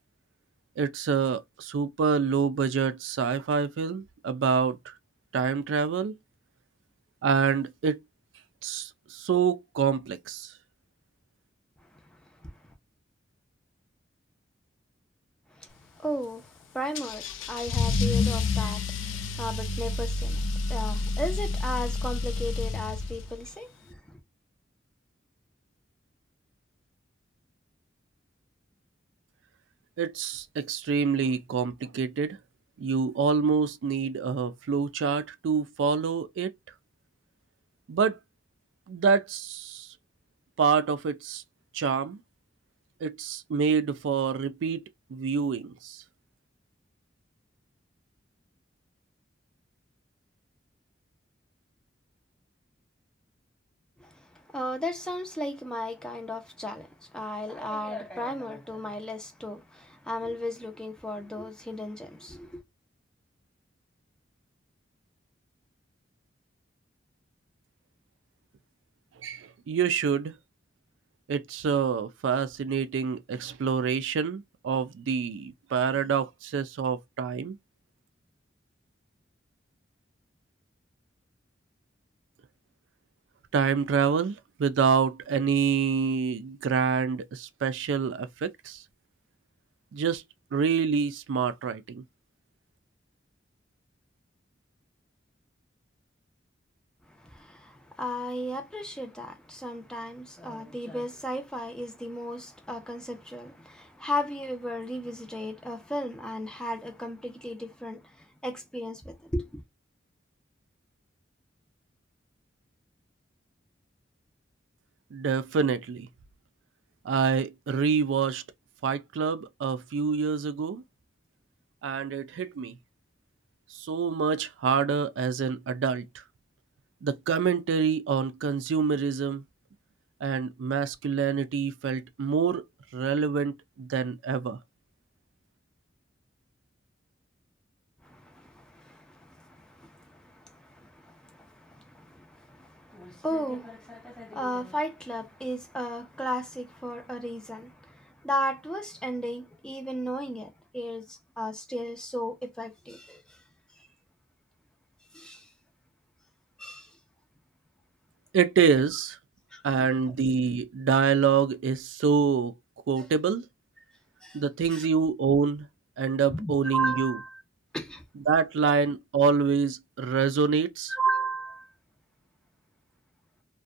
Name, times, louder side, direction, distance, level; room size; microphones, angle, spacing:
voice 1, 0.8-4.9 5.3-6.1 7.2-8.0 8.6-10.5 30.0-32.4 32.8-36.5 37.9-38.2 38.9-39.9 40.6-41.4 41.7-42.2 43.0-44.8 45.1-46.0 69.2-70.3 71.3-77.6 83.5-88.8 89.9-90.2 90.5-92.0 115.1-116.1 117.1-118.4 118.8-120.8 121.8-122.7 123.8-126.0 127.0-129.4 130.2-132.6 132.9-134.6 158.3-159.2 159.6-162.5 162.9-163.5 164.3-165.7 166.0-167.1 168.3-170.9, right 6 dB, 80° right, 0.3 m, -26 dB
voice 2, 12.1-12.5 15.5-24.2 54.0-62.6 97.1-109.6 138.0-153.4 155.1-155.5 156.6-156.9 159.5-159.9 163.0-163.1 164.2-164.4 164.7-164.9 166.3-167.4 167.7-168.0 170.9-171.7, equal, 5° left, 0.4 m, -35 dB
Car / Engine starting / Accelerating revving vroom, 17.0-23.4, left 3 dB, 85° left, 0.3 m, -29 dB
2.5 x 2.2 x 2.3 m
head